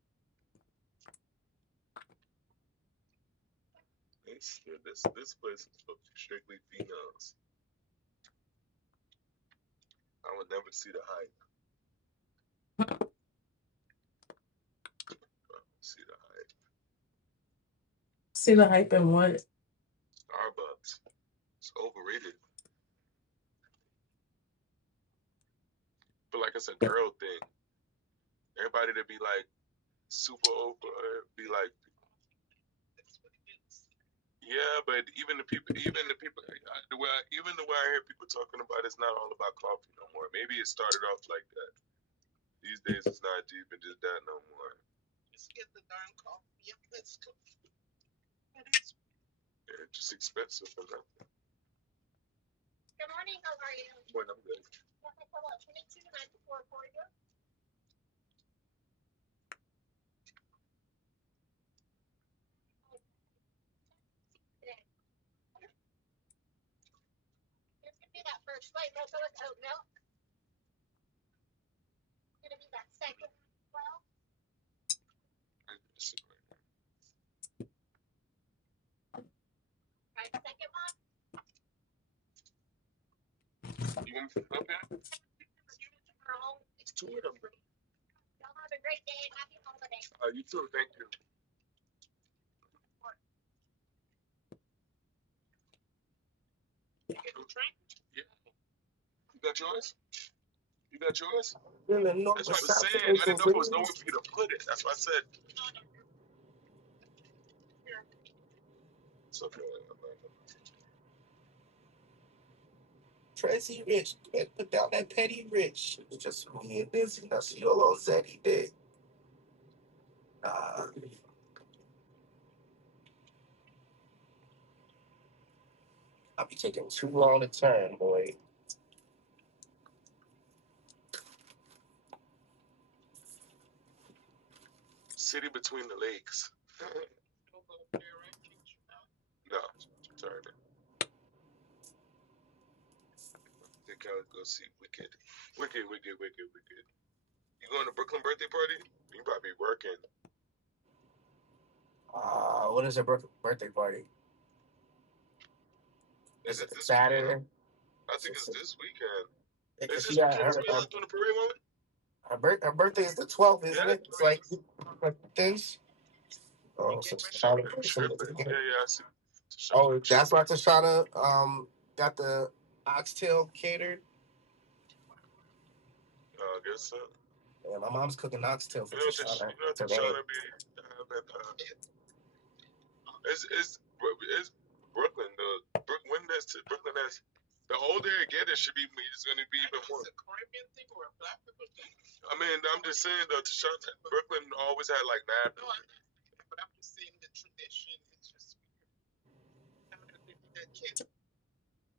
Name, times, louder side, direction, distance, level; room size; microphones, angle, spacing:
voice 1, 4.3-5.6 6.2-7.3 10.2-11.3 15.8-16.4 20.3-21.0 21.6-22.4 26.3-27.4 28.6-29.4 30.1-31.7 33.5-33.6 34.4-38.0 38.3-41.7 42.6-44.7 45.4-45.6 45.9-46.4 46.6-47.3 48.6-48.7 49.7-51.0 53.0-54.6 55.3-55.8 56.1-57.1 64.6-64.8 68.1-69.8 72.7-73.3 73.7-74.0 75.7-76.1 80.2-80.9 84.1-84.8 85.8-85.9 86.3-86.6 87.0-87.4 88.4-91.1 93.0-93.1 97.2-97.7 98.1-98.2 99.4-100.3 101.0-101.5 102.4-105.2 105.6-105.8 107.9-108.0 109.3-110.1 135.2-137.1 137.7-138.3 138.9-139.0 139.5-139.7 140.2-140.4 144.0-144.7 144.9-146.8 147.6-148.8 149.1-150.0 156.4-157.3 158.1-159.3 159.9-161.6 163.7-164.3 164.9-165.0 167.0-167.5 167.8-169.0 169.6-169.8 170.0-170.2 176.3-177.1 178.9-181.7 183.1-184.5 184.9-185.6 185.9-187.2 187.7-190.7 190.9-191.4 191.8-195.8 196.6-196.7 197.0-197.1 197.3-198.0 200.5-200.9, right 8 dB, 50° right, 0.4 m, -36 dB
voice 2, 18.4-19.4 83.6-84.1, left 5 dB, 45° left, 0.5 m, -23 dB
voice 3, 101.9-103.7 113.4-118.7 120.4-121.1 126.4-128.3 152.1-154.0 156.5-157.4 158.4-158.5 160.0-160.8 162.3-164.6 165.0-165.7 166.8-167.6 168.0-168.2 168.5-168.6 169.7-171.6 172.0-172.5 172.9-174.0 177.6-179.5 179.8-180.1, right 3 dB, 30° right, 0.8 m, -29 dB
3.1 x 2.6 x 4.3 m
head